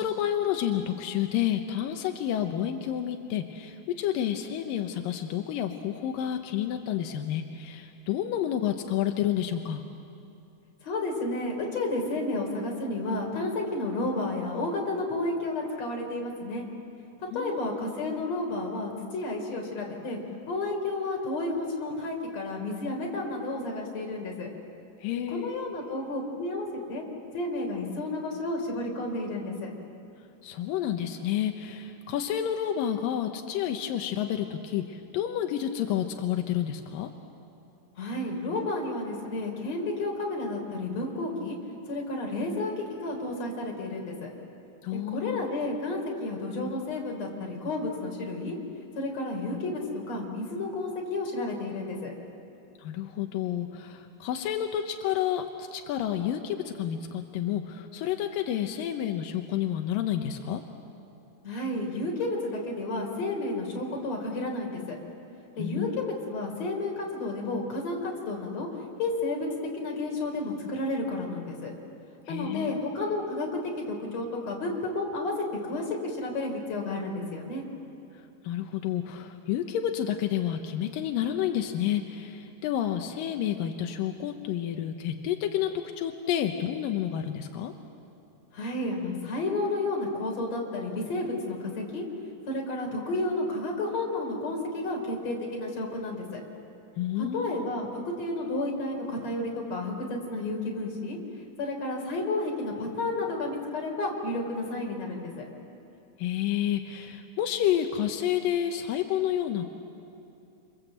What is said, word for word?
ストロバイオロジーの特集で探査機や望遠鏡を見て宇宙で生命を探す道具や方法が気になったんですよね。どんなものが使われてるんでしょうか？そうですね。宇宙で生命を探すには探査機のローバーや大型の望遠鏡が使われていますね。例えば火星のローバーは土や石を調べて、望遠鏡は遠い星の大気から水やメタンなどを探しているんです。へこのような道具を組み合わせて生命がいそうな場所を絞り込んでいるんです。そうなんですね。火星のローバーが土や石を調べるとき、どんな技術が使われてるんですか？はい、ローバーにはですね、顕微鏡カメラだったり分光器、それからレーザー機器が搭載されているんです。でこれらで岩石や土壌の成分だったり鉱物の種類、それから有機物とか水の鉱石を調べているんです。なるほど。火星の土地から土から有機物が見つかっても、それだけで生命の証拠にはならないんですか？はい、有機物だけでは生命の証拠とは限らないんです。で有機物は生命活動でも火山活動など非生物的な現象でも作られるからなんです。なので他の科学的特徴とか分布も合わせて詳しく調べる必要があるんですよね。なるほど。有機物だけでは決め手にならないんですね。では生命がいた証拠といえる決定的な特徴ってどんなものがあるんですか？はい、あの細胞のような構造だったり微生物の化石、それから特有の化学反応の痕跡が決定的な証拠なんです。例えば特定の同位体の偏りとか複雑な有機分子、それから細胞壁のパターンなどが見つかれば有力なサインになるんです。えー、もし火星で細胞のような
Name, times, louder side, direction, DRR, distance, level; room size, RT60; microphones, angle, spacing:
voice 1, 0.0-9.8 17.3-17.8 25.0-25.5 30.4-37.1 44.8-45.5 52.8-60.6 65.6-66.1 72.3-72.8 78.4-87.7 97.0-97.7 106.2-109.7, left 10 dB, 90° left, 5 dB, 2.7 m, -30 dB
voice 2, 10.8-16.6 17.3-20.2 20.5-24.5 25.3-27.0 27.3-29.7 38.0-41.6 41.9-44.3 45.1-48.6 49.0-52.1 61.4-65.0 65.6-68.7 69.0-69.5 69.7-71.7 72.3-77.6 88.5-92.0 92.5-96.4 97.2-101.2 101.6-105.3, left 2 dB, 50° left, 0 dB, 4.8 m, -31 dB
27.5 x 27.0 x 8.0 m, 2.7 s
omnidirectional pair, 3.8 m